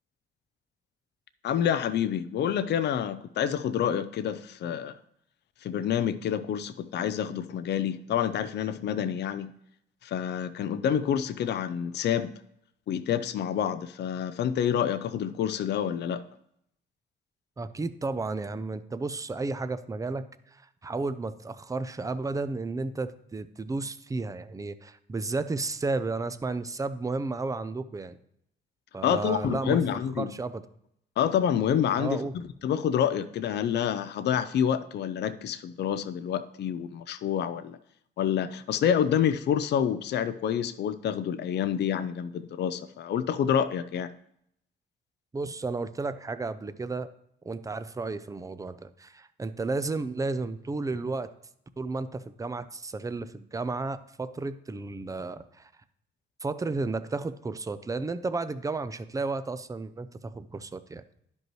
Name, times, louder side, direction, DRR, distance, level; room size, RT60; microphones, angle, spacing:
voice 1, 1.4-5.0 5.6-9.5 10.0-12.3 12.9-16.2 29.0-30.3 31.2-37.8 38.2-44.1, left 9 dB, 60° left, 13 dB, 0.5 m, -28 dB
voice 2, 17.6-20.2 20.5-28.1 28.9-29.8 30.2-30.6 32.0-32.3 45.3-47.1 47.4-51.3 51.8-55.7 56.4-61.0, right 3 dB, 15° right, 13 dB, 0.5 m, -33 dB
11.5 x 5.3 x 3.1 m, 0.74 s
cardioid pair, 90°, 20 cm